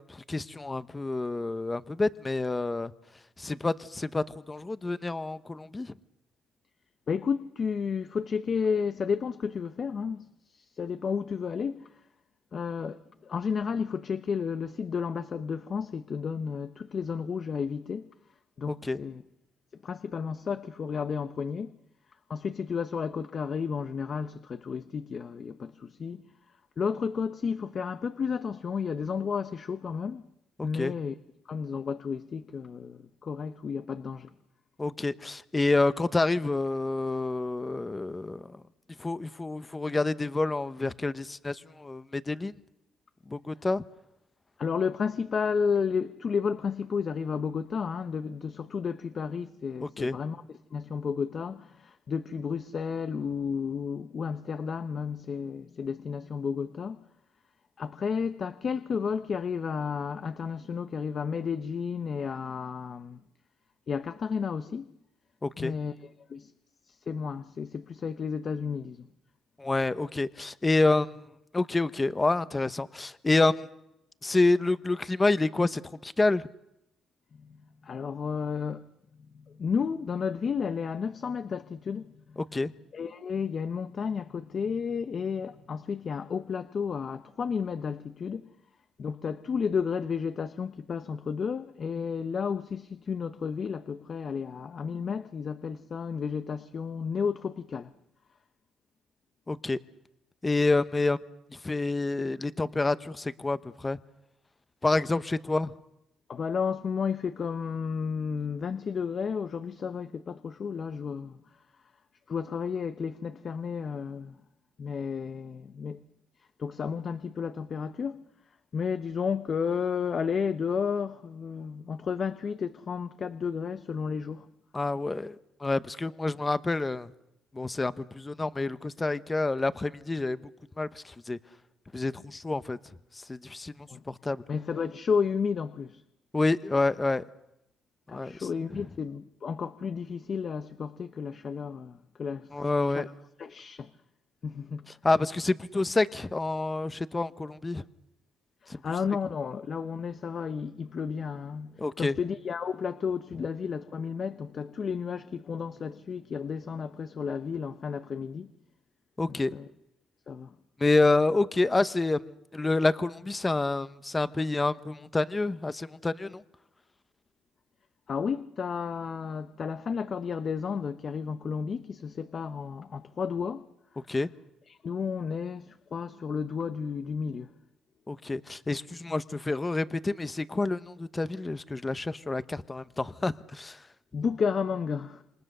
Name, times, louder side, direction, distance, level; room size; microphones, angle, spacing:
voice 1, 0.1-2.9 3.4-5.9 18.7-19.0 30.6-30.9 34.8-38.6 39.0-42.5 43.3-43.8 49.8-50.2 65.4-65.7 69.6-71.1 71.5-73.7 74.2-76.5 82.4-82.7 99.5-99.8 100.4-101.2 101.5-104.0 104.8-105.7 124.7-127.1 127.5-130.4 130.8-131.4 131.9-132.8 133.3-134.4 136.3-137.3 138.1-138.4 142.5-143.0 145.0-147.8 148.7-148.8 151.8-152.1 159.2-159.6 160.8-162.2 162.5-166.4 174.1-174.3 178.1-183.8, left 2 dB, 20° left, 1.0 m, -28 dB
voice 2, 7.1-12.0 12.5-18.1 18.6-19.2 19.8-21.8 22.3-26.2 26.8-30.2 30.6-31.1 31.5-34.3 44.6-50.4 50.7-57.1 57.8-63.2 63.9-64.9 65.6-66.5 66.9-69.1 77.4-77.6 77.8-78.9 79.3-82.4 82.9-88.5 89.0-97.9 106.3-111.4 112.3-114.4 114.8-116.0 116.6-118.2 118.7-124.5 133.9-134.0 134.5-136.0 138.1-142.6 142.9-143.1 143.4-143.9 144.4-144.9 148.6-158.5 159.3-159.7 160.3-160.5 168.1-173.7 174.7-177.5 184.1-185.2, left 6 dB, 50° left, 0.9 m, -32 dB
28.0 x 25.0 x 6.8 m
cardioid pair, 90°, 0 cm